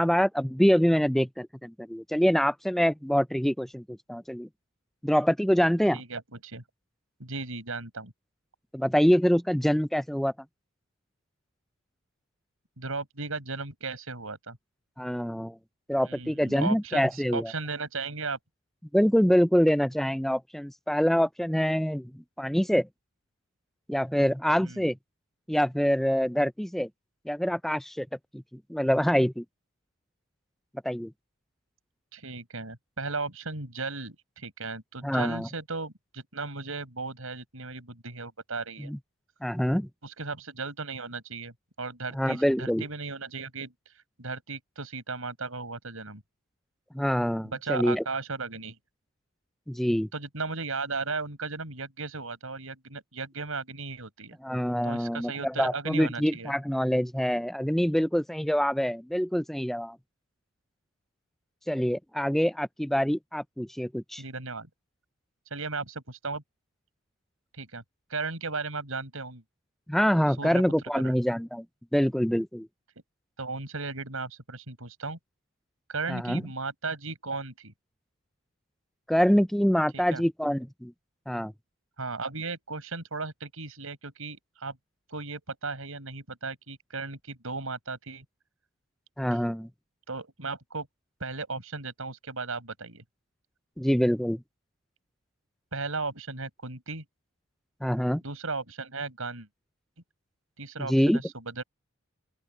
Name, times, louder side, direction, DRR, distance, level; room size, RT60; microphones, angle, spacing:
voice 1, 0.0-4.5 5.0-6.0 8.7-10.3 15.0-15.6 15.9-17.5 18.9-22.9 23.9-25.0 25.5-26.9 27.3-28.1 28.3-28.4 28.7-29.4 30.8-31.1 35.0-35.5 38.8-39.0 39.4-39.9 42.1-42.8 46.9-48.0 49.7-50.1 54.4-60.0 61.7-64.2 69.9-71.7 71.9-72.7 76.1-76.4 79.1-80.9 81.3-81.5 89.2-89.7 93.8-94.4 97.8-98.2 100.8-101.2, equal, ahead, 0.3 m, -25 dB
voice 2, 5.9-6.6 7.2-8.1 12.8-14.6 16.0-18.4 24.6-24.9 32.1-38.9 40.0-43.7 44.2-46.2 47.4-48.8 50.1-54.4 54.8-56.5 64.2-64.7 65.5-66.4 67.5-67.8 68.1-69.4 70.4-70.6 71.0-71.1 73.4-75.2 75.9-77.7 79.9-80.2 82.0-84.8 85.1-88.3 90.1-90.9 91.2-93.0 95.7-97.0 98.2-99.5 100.6-101.6, right 3 dB, 80° right, 5.2 m, -36 dB
open air
head